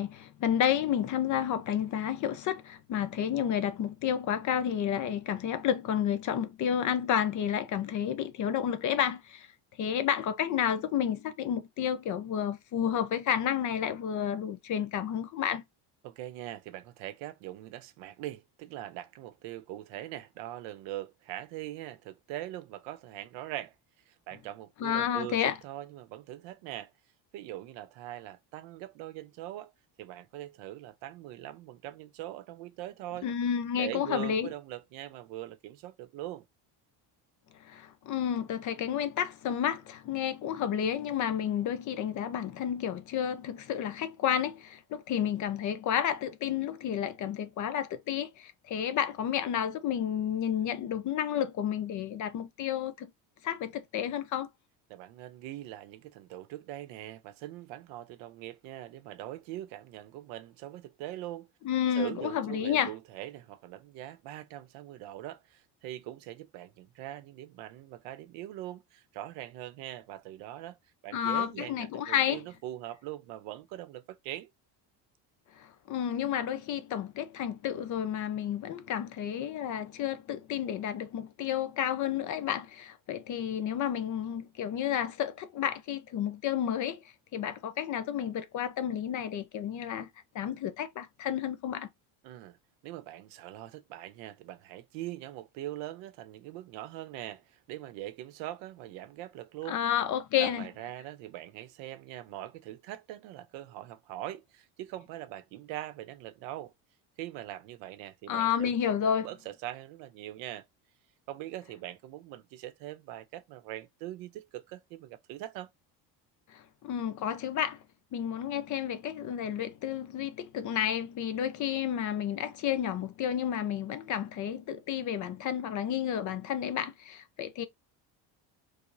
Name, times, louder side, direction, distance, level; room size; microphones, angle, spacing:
voice 1, 0.0-9.5 9.8-15.6 24.8-25.6 33.2-34.5 37.6-53.1 53.4-54.5 61.6-62.9 71.1-72.4 75.5-87.0 87.3-90.1 90.3-91.9 99.7-100.7 108.3-109.3 116.5-117.8 118.1-127.7, left 9 dB, 45° left, 0.6 m, -31 dB
voice 2, 16.0-23.7 24.1-26.9 27.3-29.7 30.0-33.3 33.7-36.4 54.9-61.5 61.9-70.8 71.0-74.5 92.2-92.6 92.8-99.8 100.4-106.7 107.2-108.7 109.0-110.7 111.3-115.7, right 14 dB, 80° right, 0.8 m, -42 dB
4.7 x 2.1 x 2.5 m
cardioid pair, 130°, 43 cm